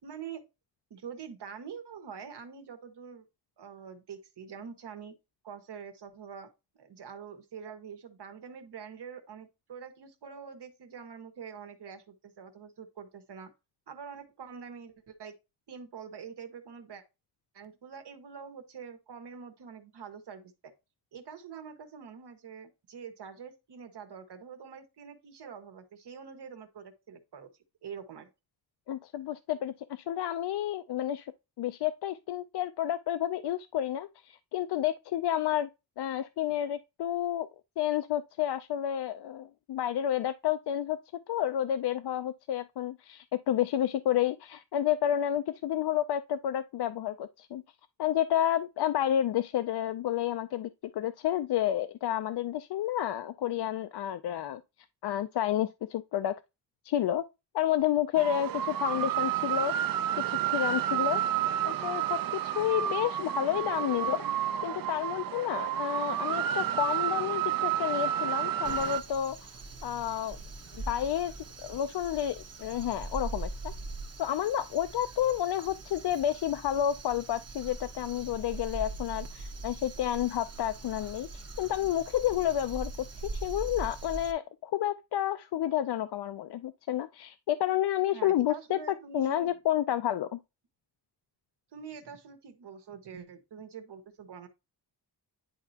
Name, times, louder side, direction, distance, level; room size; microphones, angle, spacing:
voice 1, 0.0-0.5 0.9-3.2 3.6-5.1 5.4-6.5 6.7-13.5 13.9-15.3 15.7-17.0 17.5-20.5 21.1-27.5 27.8-28.3 88.1-89.6 91.7-94.5, right 6 dB, 80° right, 1.4 m, -45 dB
voice 2, 28.9-31.3 31.6-35.7 36.0-37.5 37.8-41.0 41.3-47.6 48.0-54.6 55.0-56.3 56.8-57.2 57.5-59.7 60.4-61.2 61.6-64.2 64.6-69.5 69.8-70.4 70.7-71.3 71.6-73.7 74.2-82.9 83.2-88.8 89.1-90.4, left 11 dB, 75° left, 0.5 m, -30 dB
sound 1, 58.1-69.0, right 11 dB, 60° right, 0.5 m, -30 dB
Crow, 68.6-84.3, right 2 dB, 40° right, 0.9 m, -42 dB
10.0 x 4.5 x 2.8 m
wide cardioid pair, 110°, 40 cm